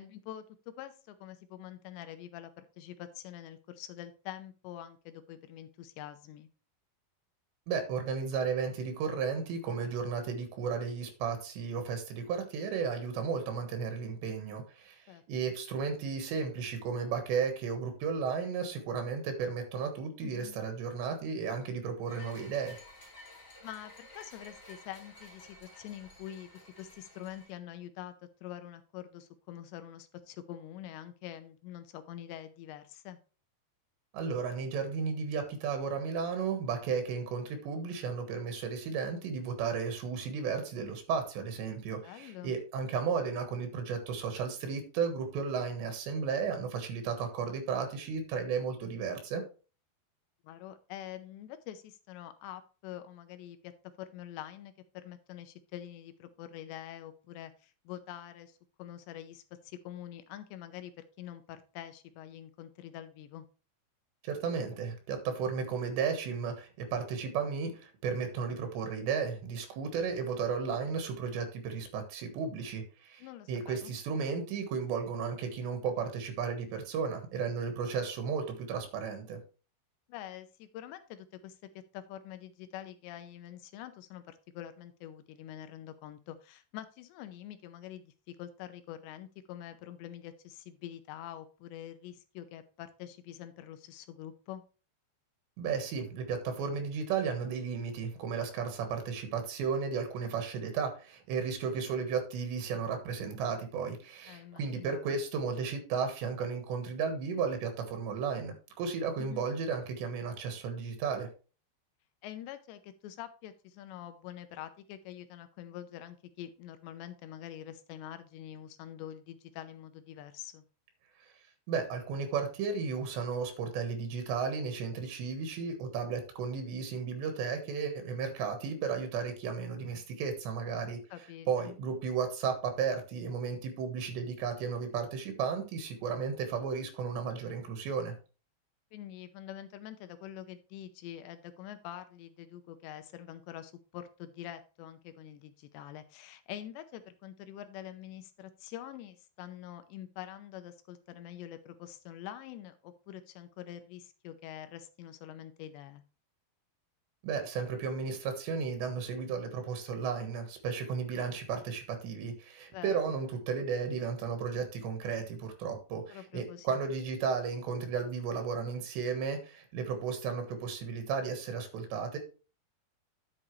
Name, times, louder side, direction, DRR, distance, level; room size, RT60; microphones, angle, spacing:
voice 1, 0.0-6.5 15.1-15.2 20.2-20.6 23.6-26.5 26.8-28.1 28.4-33.2 42.0-42.6 50.4-53.7 54.0-60.9 61.2-63.5 73.2-73.9 80.1-94.6 104.3-105.2 109.2-109.5 112.2-120.7 131.1-131.8 138.9-156.0 162.7-163.0 166.1-166.8, left 11 dB, 90° left, 10 dB, 3.1 m, -46 dB
voice 2, 7.7-22.8 34.1-49.4 64.2-79.4 95.6-111.3 121.7-131.0 131.5-138.1 157.2-172.2, right 6 dB, 85° right, 6 dB, 3.7 m, -34 dB
sound 1, 22.1-27.5, left 1 dB, 25° left, 2.3 m, -53 dB
11.0 x 7.1 x 3.2 m, 0.35 s
omnidirectional pair, 4.9 m